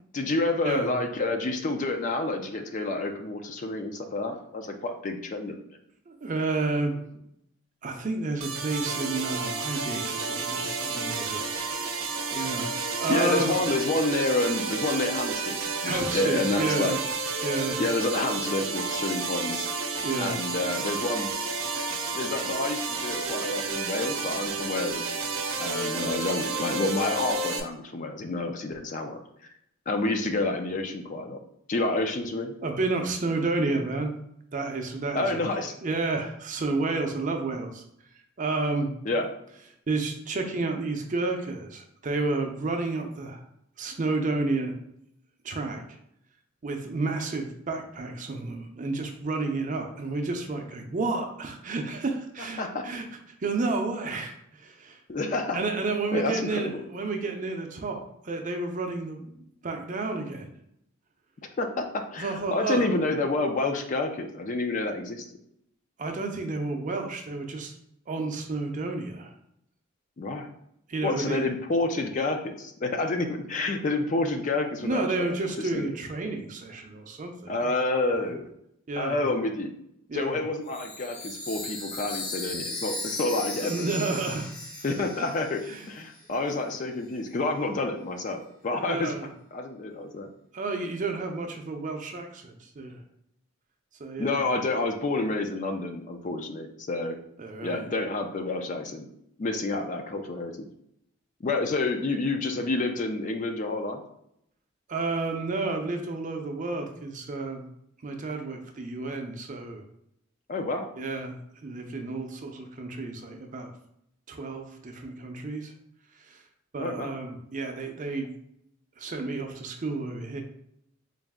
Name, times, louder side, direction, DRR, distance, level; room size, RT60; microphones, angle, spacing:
voice 1, 0.1-5.6 13.1-17.0 17.8-19.7 20.2-21.3 22.1-25.1 25.6-29.2 29.9-31.4 31.7-32.5 35.1-35.7 39.1-39.3 52.6-52.8 55.1-55.6 56.1-56.8 61.6-65.3 70.2-70.5 71.0-75.9 77.5-78.5 79.0-79.7 80.1-83.9 84.8-89.1 89.5-90.3 94.2-97.2 97.6-99.0 99.4-100.5 101.4-104.0 110.5-110.9 116.8-117.1, left 2 dB, 40° left, 5 dB, 0.4 m, -29 dB
voice 2, 6.1-7.0 7.8-11.4 12.3-13.6 15.8-17.0 17.4-17.8 20.0-20.3 32.6-34.1 34.5-35.4 35.8-37.8 38.4-38.9 39.9-43.4 43.8-44.7 45.4-45.8 46.6-53.1 53.4-55.0 55.5-59.3 59.6-60.5 62.2-62.9 66.0-67.7 68.1-69.3 70.9-71.4 74.8-77.6 78.1-78.3 78.9-79.2 80.1-80.4 83.6-84.6 85.2-85.3 85.7-85.8 88.9-89.3 90.5-93.0 94.0-94.4 97.4-97.9 104.9-107.7 108.0-109.8 111.0-111.4 111.6-113.7 114.3-115.7 116.3-116.4 116.7-118.3 119.0-120.4, right 3 dB, 40° right, 4 dB, 0.5 m, -31 dB
sound 1, 8.4-27.6, right 4 dB, 90° right, 0.6 m, -31 dB
Chime, 80.7-86.2, left 2 dB, 75° left, 1.2 m, -37 dB
4.0 x 2.4 x 3.5 m, 0.76 s
head